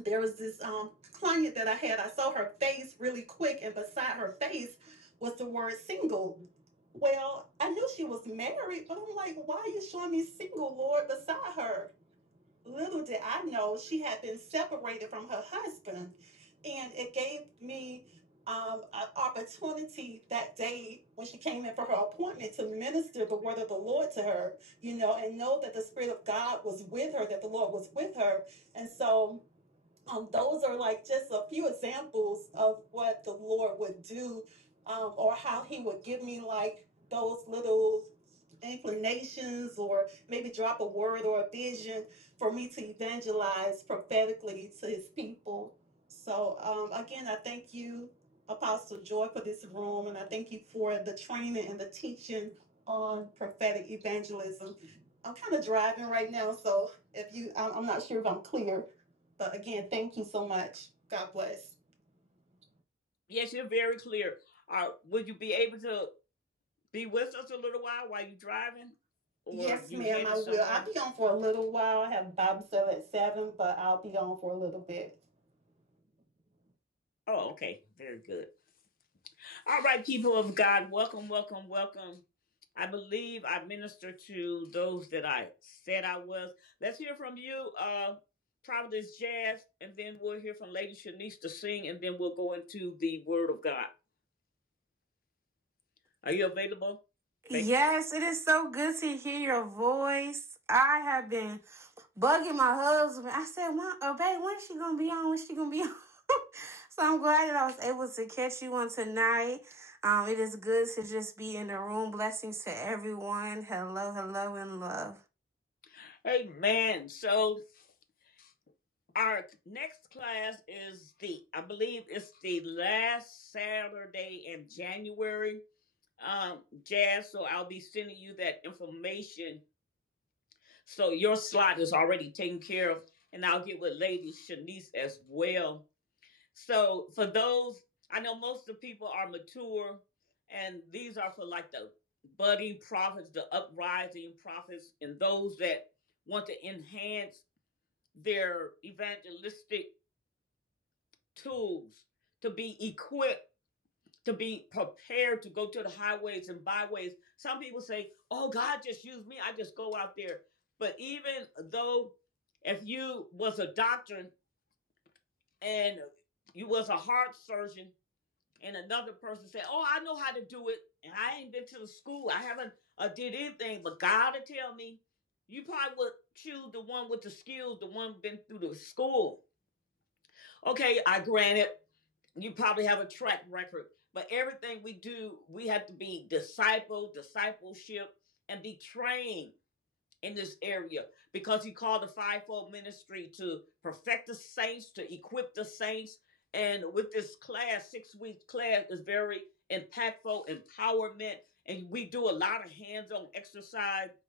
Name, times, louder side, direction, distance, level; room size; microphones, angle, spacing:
voice 1, 0.0-6.5 7.0-11.9 12.6-16.1 16.6-18.0 18.5-29.4 30.1-34.4 34.9-36.7 37.1-38.0 38.6-45.7 46.2-48.1 48.6-52.5 52.9-55.0 55.2-58.8 59.4-61.6 69.5-75.1, right 1 dB, 35° right, 1.1 m, -34 dB
voice 2, 63.3-64.3 64.7-66.1 66.9-68.9 69.5-70.8 77.3-78.5 79.4-82.2 82.8-86.5 86.8-88.2 88.6-93.9 96.2-97.0 97.5-97.6 115.9-117.6 119.1-125.6 126.2-129.6 130.9-133.0 133.3-135.8 136.6-137.8 138.1-140.0 140.5-141.9 142.4-145.8 146.3-147.3 148.2-149.8 151.4-151.9 152.4-153.4 154.3-157.1 157.4-160.4 160.8-162.1 162.6-164.3 165.6-166.1 166.5-167.9 168.6-170.8 171.0-172.7 173.0-175.0 175.5-179.4 180.4-181.7 182.4-183.8 184.1-188.1 188.5-189.5 190.2-191.1 191.3-193.6 193.8-196.1 196.5-199.4 199.7-201.4 201.7-204.1, left 4 dB, 50° left, 0.6 m, -34 dB
voice 3, 97.5-100.4 100.7-101.9 102.2-115.2, right 2 dB, 15° right, 0.5 m, -31 dB
4.7 x 3.2 x 3.3 m
head